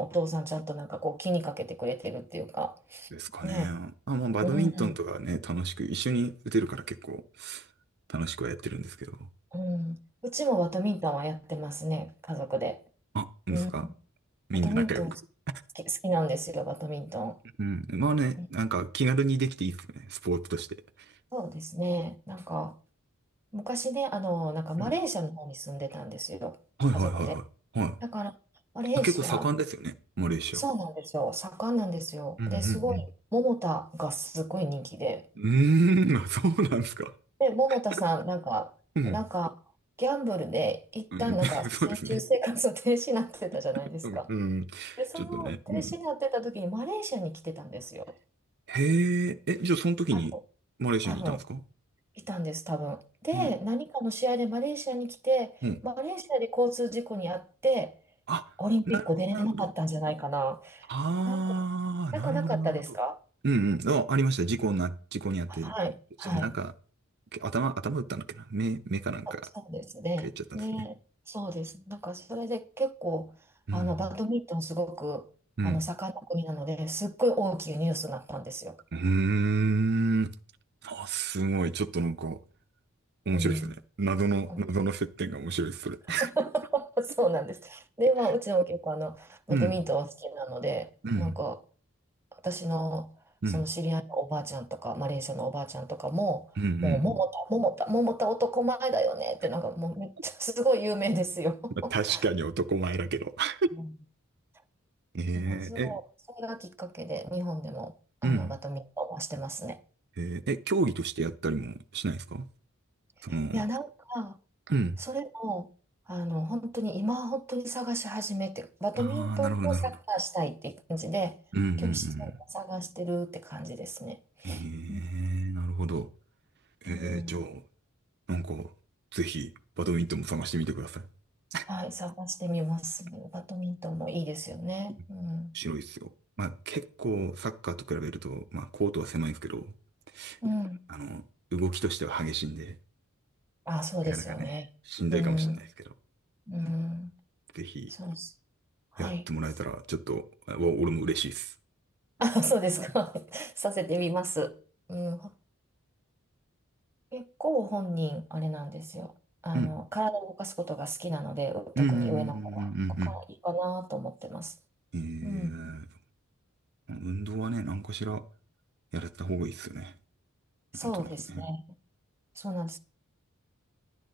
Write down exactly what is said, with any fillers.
お父さんちゃんとなんかこう気にかけてくれてるっていうか、ですかね。ね。あ、もうバうドミントンん、とかね、楽しく、一緒に打てるから結構楽しくはやってるんですけど。うん。うちもバドミントンはやってますね、家族で。あ、でうん。すか？みんバドミントン好な仲良く。き、好きなんですよ、バドミントン。うん。まあね、うん、なんか気軽にできていいですね、スポーツとして。そうですね。なんか、昔ね、あの、なんかうん。マレーシアの方に住んでたんですよ、はいはいはい家族で。はい。はい。だから、マレあ、結構ーシア、盛んですよね、マレーシア。そうなんですよ。盛んなんですよ。うんうんうで、すごい、ん。桃田がすごい人気で。うーん、あ、そうなんですか。で、桃田さん、なんか、うん。なんか、ギャンブルで一うん、旦なんかそうですね。年中生活停止になってたじゃないですうん、か。うん。で、そちょっとね、の停うん。止になってた時にマレーシアに来てたんですよ。へえ、え、じゃあその時にあと、マレーシア多分、にいたんですか？いたんです、多分。で、うん。何かの試合でマレーシアに来て、うん。マレーシアで交通事故に遭って、あ、オリンピッな、ク出れなかっなるほど。たんじゃないかな。なんか、ああ、なんかなるほど、なかったなるほど。ですか？うんうん。あ、ありました。事故な、事故にあって。はい、そう、はい。なんか、頭、頭打ったんだっけな。目、目かなんか、そうですね。やっちゃったんですね。ね、そうです。なんかそれで結構、あの、バうん。ドミントンすごく、あの、うん。盛んな国なので、すっごい大きいニュースになったんですよ。うーん。あ、すごい。ちょっとなんか、面うん。白いですね。謎の、謎の接点が面白いです、それ。そうなんです。で、まあ、うちも結構あの、バドミンうん。トンは好きなので、うん。なんか、私の、そのうん。知り合いのおばあちゃんとか、マレーシアのおばあちゃんとかも、うん。うもう、ん。桃田、桃田、桃田男前だよねって、なんかもうめっちゃすごい有名ですよ。まあ、確かに男前だけど。うん。えだからそえ、う、それがきっかけで、日本でも、あの、バうん。ドミントンはしてますね。えーえ、競技としてやったりもしないですか？その、いや、なんか、うん。それも、あの、本当に、今、本当に探し始めて、バドミンああ、なるほど、トンとサッなるほど。カーしたいっていう感じで、うん、うん、う教室をん。探してるって感じですね。ええ、なるほど。うえー、じゃあ、ん。なんか、ぜひ、バドミントンも探してみてください。はい、探してみます。バドミントンもいいですよね。うん。白いですよ。まあ、結構、サッカーと比べると、まあ、コートは狭いんですけど、うん。あの、動きとしては激しいんで、あ、そうですなかなかね、よね。しんどいかもしれないうん。ですけど、うん。ぜひ、そうです。やってはい。もらえたら、ちょっと、あ俺も嬉しいです。あ、そうですか。させてみます。うん。結構本人、あれなんですよ。あうん。の、体を動かすことが好きなので、うん、うん、特に上の子は、だうん、からいいかなと思ってます。うん、うん。うん。ええ、運動はね、何かしらやられた方がいいですよね。なんとそうですなくね。ね。そうなんです。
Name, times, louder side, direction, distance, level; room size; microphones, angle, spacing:
voice 1, 0.0-3.1 3.4-3.7 4.4-5.0 9.5-12.8 13.5-13.7 14.5-15.1 15.7-17.4 18.4-18.5 21.3-22.7 23.5-26.6 26.9-27.4 28.0-28.3 28.7-29.5 30.5-33.1 33.3-35.3 37.4-38.7 39.1-39.5 40.0-44.3 45.0-48.0 50.1-50.4 51.0-51.4 52.2-57.9 58.6-60.9 61.2-61.4 62.1-63.2 65.5-66.5 69.5-71.0 71.3-73.3 73.7-75.3 75.6-78.8 83.3-83.7 84.5-84.6 86.2-90.9 91.2-91.6 92.4-93.1 93.5-96.5 96.8-102.2 103.7-103.9 105.3-106.0 106.3-108.0 108.2-109.8 113.5-114.4 115.0-115.7 116.1-121.4 121.8-124.6 124.9-125.0 126.9-127.4 131.7-135.5 140.4-140.8 143.7-144.7 145.1-145.6 146.5-147.1 147.9-148.3 149.0-149.2 152.2-154.5 154.9-155.3 157.1-159.1 159.4-162.7 163.1-164.5 165.2-165.5 170.7-171.6 172.4-172.8, right 1 dB, 10° right, 0.7 m, -31 dB
voice 2, 3.1-7.6 8.1-9.2 13.1-13.8 14.5-15.0 17.6-20.7 24.8-24.9 26.8-27.4 27.7-28.0 29.0-30.6 32.4-33.0 35.4-37.1 39.0-39.2 41.1-42.2 44.0-45.9 48.7-50.3 50.8-51.6 53.3-53.5 55.6-55.8 58.3-58.4 58.9-59.0 59.3-59.7 60.9-62.8 63.4-65.7 66.2-66.7 67.3-69.4 70.2-70.4 73.7-73.9 75.6-75.8 78.9-80.3 80.8-82.4 83.3-86.3 89.5-89.7 91.0-91.3 93.4-93.6 96.6-97.2 101.9-103.7 105.1-106.0 108.2-108.5 110.2-112.4 113.2-113.6 114.7-115.0 119.0-119.8 121.5-122.3 124.4-126.1 126.8-127.6 128.3-128.7 129.1-129.5 129.8-131.1 131.5-131.6 135.5-136.1 136.4-139.7 140.1-140.4 140.9-141.2 141.5-142.8 144.1-144.4 144.9-145.5 147.5-147.9 149.0-151.5 159.5-159.7 161.8-163.1 164.9-165.8 166.9-168.2 168.9-169.9 170.8-171.4, right 3 dB, 50° right, 0.6 m, -30 dB
11.5 x 11.0 x 3.9 m
head